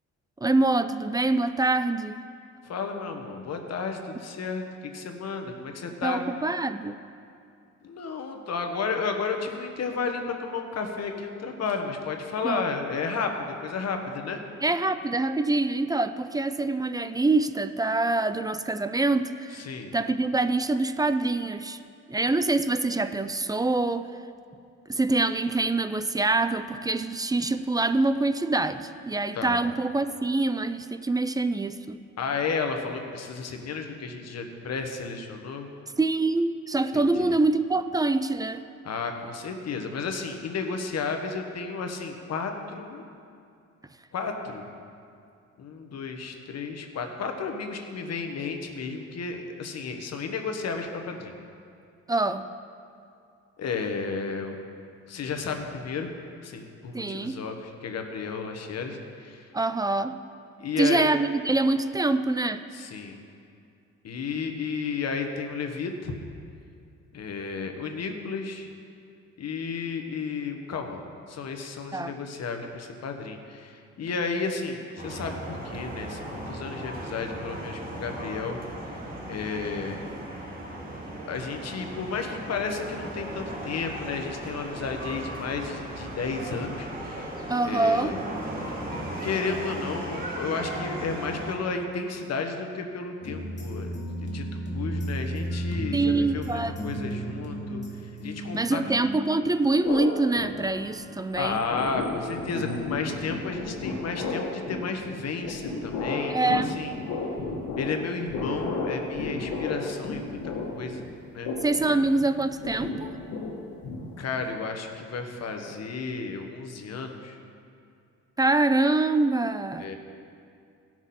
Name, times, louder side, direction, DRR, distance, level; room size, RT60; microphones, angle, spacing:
voice 1, 0.4-2.2 6.0-7.0 12.4-12.8 14.6-19.6 19.9-21.8 22.1-24.1 24.9-32.0 36.0-38.6 52.1-52.4 56.9-57.4 59.5-60.2 60.8-62.6 71.9-72.2 87.5-88.1 95.9-96.7 98.5-101.6 106.3-106.7 111.6-113.1 118.4-119.9, right 2 dB, 15° right, 11 dB, 0.4 m, -25 dB
voice 2, 2.7-6.3 7.8-14.4 19.5-19.9 29.3-29.6 32.2-35.7 36.9-37.3 38.8-43.0 44.1-44.6 45.6-51.3 53.6-54.6 55.1-56.1 56.4-59.4 60.6-61.1 62.7-63.2 64.0-66.1 67.1-68.7 69.4-71.0 71.3-78.6 79.3-80.0 81.3-87.3 87.6-88.2 89.2-93.9 94.2-94.5 94.7-97.8 98.2-98.8 101.4-106.9 107.7-110.4 110.7-111.0 111.3-111.5 114.2-117.4 119.8-119.9, left 5 dB, 60° left, 5 dB, 1.2 m, -32 dB
sound 1, 75.0-91.5, right 1 dB, 30° right, 2.6 m, -37 dB
sound 2, 93.2-101.0 101.6-102.8, right 1 dB, 25° left, 2.1 m, -35 dB
sound 3, 99.8-101.1 101.3-114.5, left 3 dB, 90° left, 1.6 m, -33 dB
17.0 x 6.0 x 4.2 m, 2.4 s
cardioid pair, 90°, 30 cm